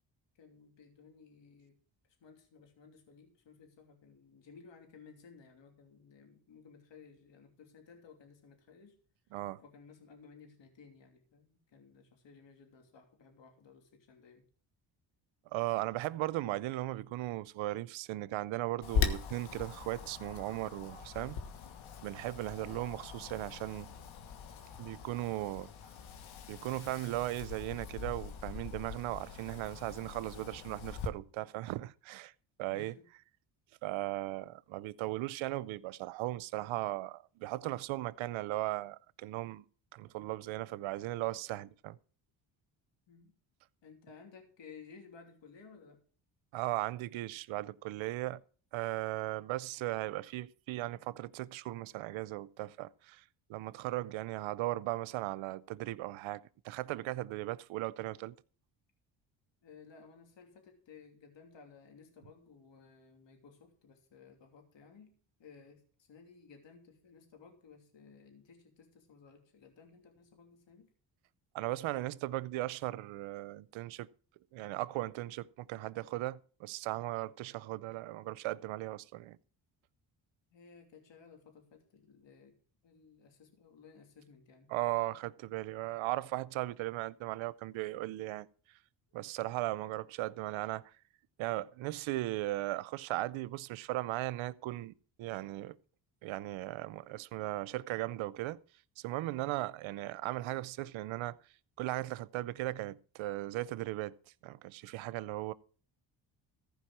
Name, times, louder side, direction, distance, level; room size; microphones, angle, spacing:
voice 1, 0.4-1.8 2.1-9.0 9.6-14.4 32.7-33.1 43.1-43.3 43.8-46.0 59.6-70.9 80.5-82.5 82.8-84.7, left 5 dB, 65° left, 3.0 m, -57 dB
voice 2, 15.5-21.4 22.0-23.9 24.8-25.7 26.5-32.3 32.6-32.9 33.8-39.6 39.9-42.0 46.5-48.4 48.7-53.2 53.5-58.4 71.5-74.1 74.5-79.4 84.7-88.5 89.1-90.9 91.4-95.8 96.2-98.6 99.0-101.4 101.8-104.1 104.4-105.5, right 17 dB, 85° right, 0.6 m, -37 dB
Wind, 18.8-31.1, left 6 dB, 85° left, 1.6 m, -41 dB
14.5 x 5.1 x 7.4 m
cardioid pair, 75°, 46 cm